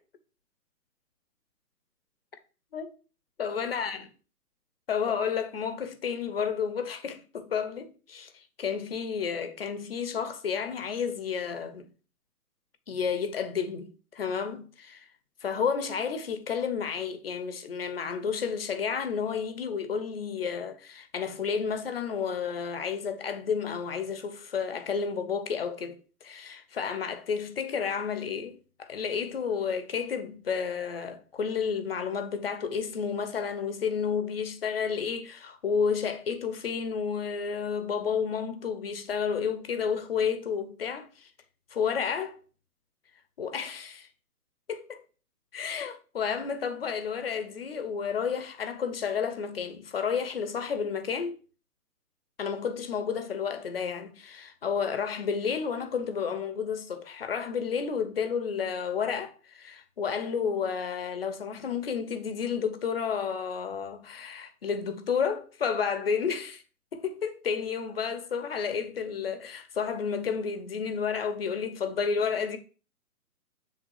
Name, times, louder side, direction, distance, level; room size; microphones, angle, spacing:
voice 1, 3.4-4.1 4.9-11.9 12.9-15.1 15.4-41.3 41.7-42.4 43.4-44.1 44.7-45.0 45.5-51.4 52.4-66.6 66.9-72.6, left 6 dB, 40° left, 0.8 m, -31 dB
7.8 x 3.6 x 4.7 m
hypercardioid pair, 160°, 47 cm